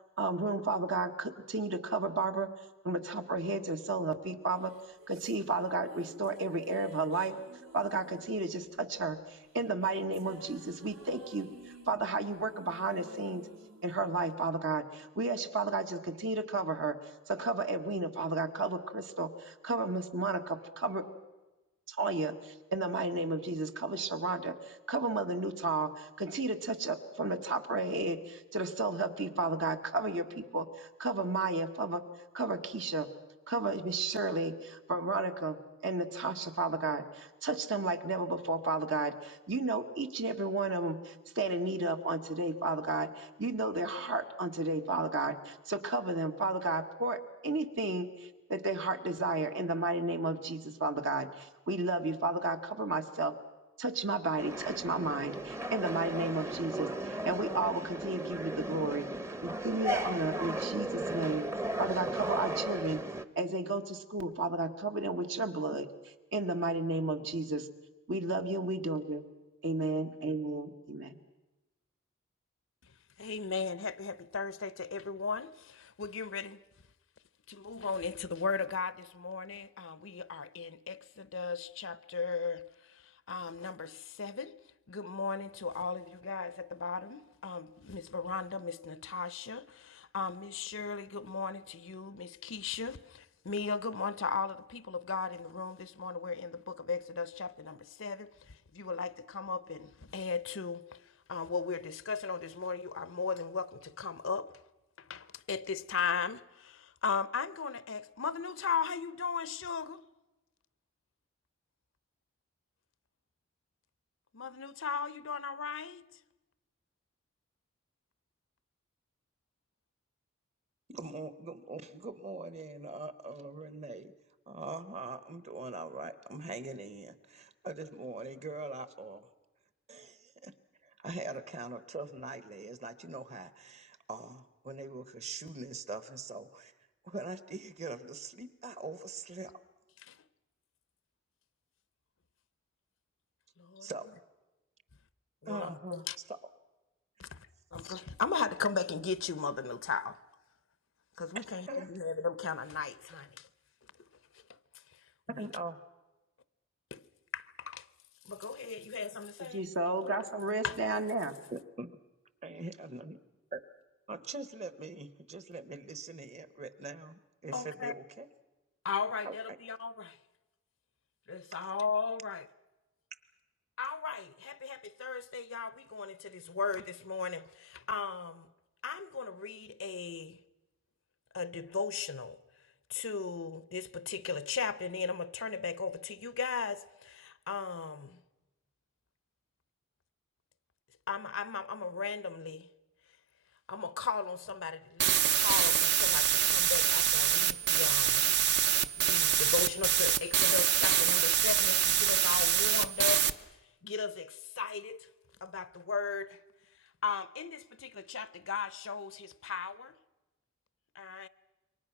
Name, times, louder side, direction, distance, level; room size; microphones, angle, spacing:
voice 1, 0.2-2.5 2.8-4.7 5.1-7.4 7.7-11.5 11.9-13.4 13.8-17.0 17.3-21.1 21.9-32.0 32.3-33.1 33.5-53.3 53.8-59.1 59.4-61.5 61.8-63.0 63.4-65.9 66.3-67.7 68.1-69.2 69.6-71.2 159.5-161.3, right 2 dB, 75° right, 1.6 m, -33 dB
sound 1, 4.6-15.0, right 1 dB, 90° right, 2.8 m, -54 dB
sound 2, 54.4-63.2, right 1 dB, 15° right, 0.7 m, -36 dB
voice 2, 73.2-76.6 77.5-84.6 84.9-101.0 101.3-104.6 105.0-110.0 114.3-116.1 140.1-140.2 143.6-143.9 145.4-146.2 147.2-150.2 151.2-153.5 154.3-154.4 155.4-155.5 156.9-157.0 157.3-157.9 158.2-159.6 160.6-160.8 167.5-167.9 168.8-170.2 171.3-172.5 173.8-178.5 178.8-180.4 181.3-182.4 182.9-188.2 191.1-192.7 193.7-198.3 199.0-203.3 203.8-205.1 205.4-206.4 207.0-210.0 210.9-211.3, left 5 dB, 85° left, 0.7 m, -36 dB
voice 3, 120.9-124.1 124.5-129.3 129.9-130.5 130.8-136.7 137.0-139.5 143.8-144.1 145.5-146.4 151.5-151.9 155.3-155.8 161.5-162.0 162.4-163.2 163.5-163.6 164.1-168.3 169.2-169.3, right 3 dB, 35° right, 1.0 m, -43 dB
sound 3, 195.0-203.3, right 11 dB, 55° right, 0.7 m, -26 dB
27.5 x 23.5 x 6.0 m
head